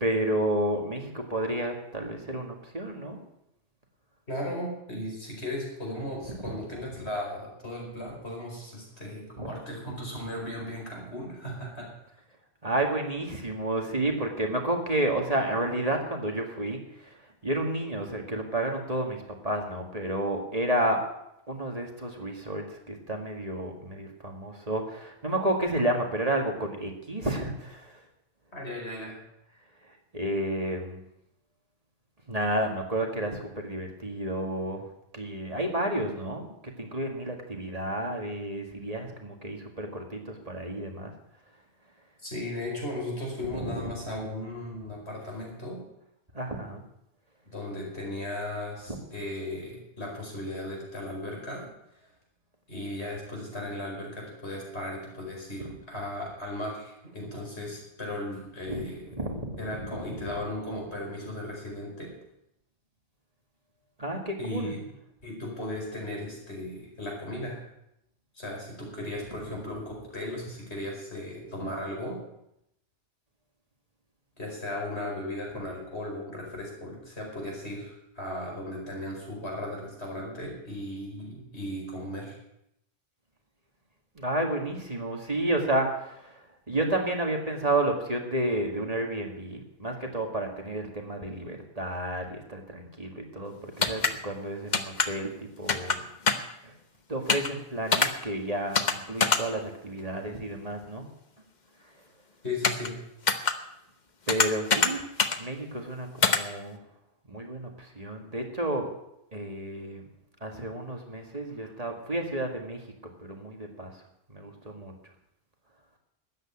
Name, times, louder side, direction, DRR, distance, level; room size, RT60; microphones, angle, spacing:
voice 1, 0.0-3.2 6.3-6.4 9.4-9.5 12.6-17.2 17.4-21.0 21.5-28.0 30.1-31.0 32.3-34.9 35.1-41.1 43.5-43.7 46.3-46.8 48.9-49.0 58.7-58.8 59.1-60.3 64.0-64.7 84.2-86.4 86.7-96.0 96.6-96.7 97.1-101.1 104.3-105.0 105.4-106.8 107.3-108.9 109.3-110.1 110.4-112.8 113.2-113.9 114.3-114.9, right 1 dB, 35° right, 2 dB, 2.0 m, -31 dB
voice 2, 4.3-11.9 28.5-29.2 42.2-45.8 47.5-52.1 52.7-59.2 59.6-62.2 64.4-64.8 65.2-67.6 68.3-72.2 74.4-82.4 102.4-103.0, left 1 dB, 70° left, -1 dB, 5.4 m, -36 dB
sound 1, 93.8-94.1 94.7-95.1 95.7-96.0 96.2-96.5 97.3-97.5 97.9-98.1 98.7-98.9 99.2-99.4 102.6-102.9 103.3-103.5 104.3-104.9 105.2-105.4 106.2-106.4, left 5 dB, 40° left, 1.0 m, -23 dB
13.5 x 8.3 x 9.9 m, 0.81 s
omnidirectional pair, 1.2 m